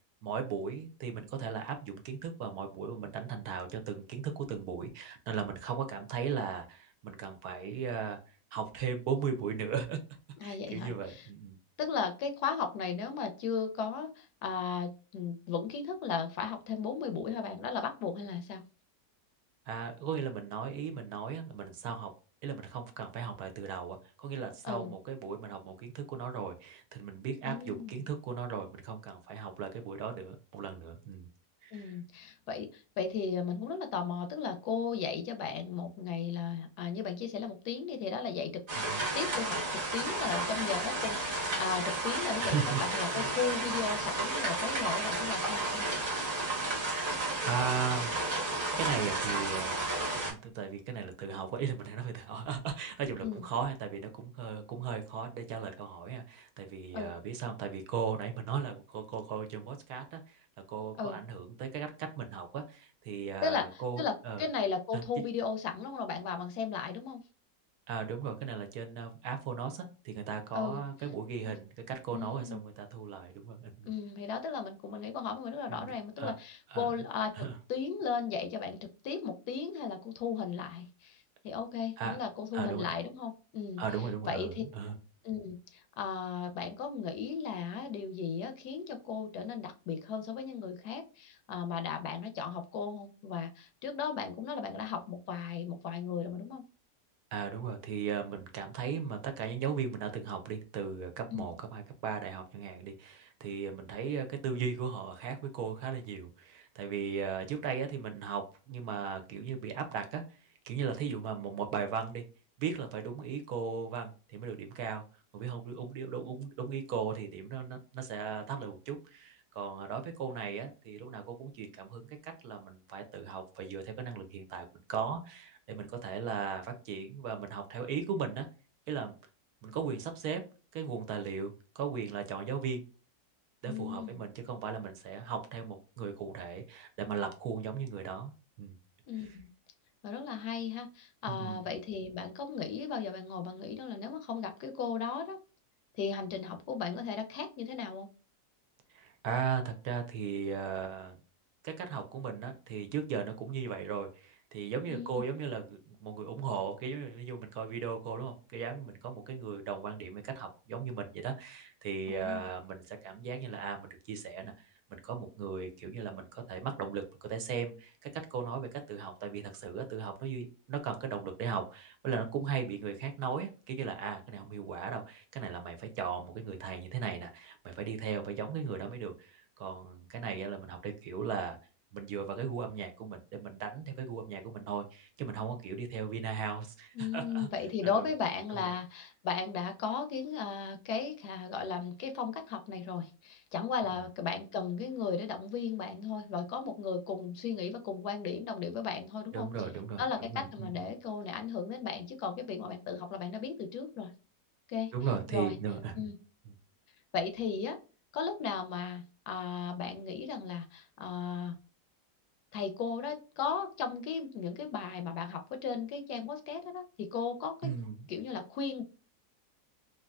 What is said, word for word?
Mỗi buổi thì mình có thể là áp dụng kiến thức vào mỗi buổi và mình đánh thành thạo cho từng kiến thức của từng buổi, nên là mình không có cảm thấy là mình cần phải, a, học thêm bốn mươi buổi nữa, À, vậy kiểu hả? như vậy. Ừm, ừm. Tức là cái khóa học này nếu mà chưa có, à, ừm, vững kiến thức là phải học thêm bốn mươi buổi hả bạn? Đó là bắt buộc hay là sao? À, có nghĩa là mình nói ý mình nói á là mình sau học ý là mình không ph cần phải học lại từ đầu á. Có nghĩa là sau Ừ. một cái buổi mình học một kiến thức của nó rồi, thì mình biết áp dụng Ừm. kiến thức của nó rồi, mình không cần phải học lại cái buổi đó nữa một lần nữa. Ừm. Ừm, vậy vậy thì, ờ, mình cũng rất là tò mò, tức là cô dạy cho bạn một ngày là, à, như bạn chia sẻ là một tiếng đi thì đó là dạy trực tiếp luôn hả? Trực tuyến là trong giờ đó cô à, trực tuyến là nó dạy cho bạn hay là cái full video sẵn rồi tới ngồi đó bạn phải làm theo hả? À, cái này, à, thì, ờ, t tại vì cái này là tự học á, ý là mình đang nói về tự học. Nói chung là cũng Ừm. khó ha, tại vì nó cũng hơi cũng hơi khó để trả lời câu hỏi ha. Tại vì, ờ, Ừ. biết sao hông? Tại vì cô nãy mình nói là cô cô cô trên podcast á, là cô có Ừ. ảnh hưởng tới cái cách cách mình học á, thì, Tức là à, tức cô là cái ờ, này là cô à, thu chi video sẵn luôn rồi bạn vào bạn xem lại, đúng hông? À, đúng rồi, cái này là trên, a, app Phonos á, thì người ta Ừ. có cái buổi ghi hình, cái cách cô nói rồi xong Ừm. người ta thu lại, đúng rồi, ừm, ừm. Ừm, thì đó, tức là mình cũng mình nghĩ câu hỏi của mình rất là rõ Ừm, ràng mà, tức là à, cô, à, à, trực tuyến lên dạy cho bạn trực tiếp một tiếng hay là cô thu hình lại? Thì ô kê, nghĩa à, là cô thu à, hình đúng rồi, lại, đúng hông? Ừm, à, đúng rồi, đúng rồi, vậy ừ, thì ờ. ừm, ờ, bạn có nghĩ là á điều gì á khiến cho cô trở nên đặc biệt hơn so với những người khác, ờ, mà đà bạn đã chọn học cô hông? Và trước đó bạn cũng nói là bạn đã học một vài một vài người rồi mà, đúng hông? À, đúng rồi, thì, ờ, mình cảm thấy mà tất cả những giáo viên mình đã từng học đi, từ, ờ, cấp một, Ừm. cấp hai, cấp ba, đại học chẳng hạn đi, thì, ờ, mình thấy, ơ, cái tư duy của họ khác với cô khá là nhiều. Tại vì, ờ, trước đây á thì mình học nhưng mà, kiểu như, bị áp đặt á, kiểu như là, thí dụ mà một một bài văn đi, viết là phải đúng ý cô văn thì mới được điểm cao, còn viết hông đúng đúng đúng đúng ý cô thì điểm nó nó nó sẽ thấp lại một chút. Còn, à, đối với cô này á, thì lúc nào cô cũng truyền cảm hứng cái cách là mình phải tự học và dựa theo cái năng lực hiện tại mình có để mình có thể là phát triển và mình học theo ý của mình á. Ý là mình có quyền sắp xếp cái nguồn tài liệu, có quyền là chọn giáo viên để phù hợp với Ừm. mình, chứ không phải là mình sẽ học theo một người cụ thể để mà lập khuôn giống như người đó. Ừm. Ừm, và rất là hay ha. Ừm, Ờ, ừm. vậy thì bạn có nghĩ bao giờ bạn ngồi bạn nghĩ đó là nếu mà không gặp cái cô đó đó, thì hành trình học của bạn có thể đã khác như thế nào hông? À, thật ra thì, ờ, cái cách học của mình á, thì trước giờ nó cũng như vậy rồi. Thì giống như là cô Ừm. giống như là g một người ủng hộ, kiểu, giống như ví dụ mình coi video cô, đúng hông? Cái giống mình có một cái người đồng quan điểm về cách học giống như mình vậy đó, thì, Ồ. ờ, mình sẽ cảm giác như là, à, mình được chia sẻ nè, mình có một người, kiểu như là, mình có thể mắc động lực, mình có thể xem cái cách cô nói về cách tự học. Tại vì thật sự á, tự học nó duy nó cần cái động lực để học, với lại nó cũng hay bị người khác nói á, kiểu như là, à, "Cái này hông hiệu quả đâu, cái này là mày phải chọn một cái người thầy như thế này nè, mày phải đi theo, phải giống cái người đó mới được." Còn cái này á là mình học theo kiểu là mình dựa vào cái gu âm nhạc của mình để mình đánh theo cái gu âm nhạc của mình thôi, chứ mình hông có, kiểu, đi theo Vinahouse. Ừm, vậy thì đối Ừ, với bạn đúng rồi. là bạn đã có kiến ờ, cái khà gọi là, cái phong cách học này rồi, chẳng qua là Ừm. c bạn cần cái người để động viên bạn thôi, và có một người cùng suy nghĩ và cùng quan điểm, đồng điệu với bạn thôi, đúng hông? Đúng rồi, đúng rồi, Đó là cái đúng cách rồi, mà ừm. để cô này ảnh hưởng đến bạn, chứ còn cái việc mà bạn tự học là bạn đã biết từ trước rồi. Kê, Đúng rồi, thì rồi, được ừm. ừm. Vậy thì á, có lúc nào mà, à, bạn nghĩ rằng là, ờ, thầy cô đó có trong cái những cái bài mà bạn học ở trên cái trang podcast đó đó, thì cô có cái, Ừm. kiểu như là, khuyên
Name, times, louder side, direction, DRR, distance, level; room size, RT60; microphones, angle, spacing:
voice 1, 0.2-10.0 10.4-11.6 19.7-22.1 22.4-31.3 31.6-32.0 38.7-39.0 42.4-42.8 43.1-43.4 47.5-48.2 48.8-49.8 50.1-64.4 64.9-65.0 67.9-73.9 75.7-75.9 76.2-76.3 76.7-76.9 77.4-77.6 82.0-82.2 82.5-82.9 83.8-85.0 97.3-112.2 112.6-115.0 115.3-128.5 128.9-129.1 129.6-130.4 130.7-132.8 133.6-138.3 138.6-138.8 139.2-139.4 141.3-141.6 148.9-151.2 151.6-181.6 181.9-187.5 187.8-188.1 188.5-188.7 193.9-194.0 199.3-200.7 204.9-206.1 217.6-218.1, right 7 dB, 70° right, 7 dB, 1.0 m, -37 dB
voice 2, 10.4-11.3 11.8-18.6 24.6-24.9 27.4-28.0 31.7-38.6 39.1-45.9 53.2-53.4 56.9-57.1 61.0-61.2 63.4-67.2 70.5-70.8 72.1-72.6 73.9-78.8 79.0-83.8 84.3-84.6 85.2-96.6 101.3-101.6 133.7-134.2 139.1-139.5 140.0-145.4 146.0-148.1 154.9-155.2 162.1-162.5 187.0-199.5 200.0-204.1 204.7-204.9 205.3-205.5 206.0-206.2 207.1-207.8 208.1-211.6 212.5-217.7 218.1-218.8, left 6 dB, 75° left, 7 dB, 1.1 m, -36 dB
sound 1, 38.7-50.3, right 2 dB, 40° right, 0.9 m, -33 dB
3.2 x 2.7 x 2.2 m, 0.34 s
omnidirectional pair, 1.8 m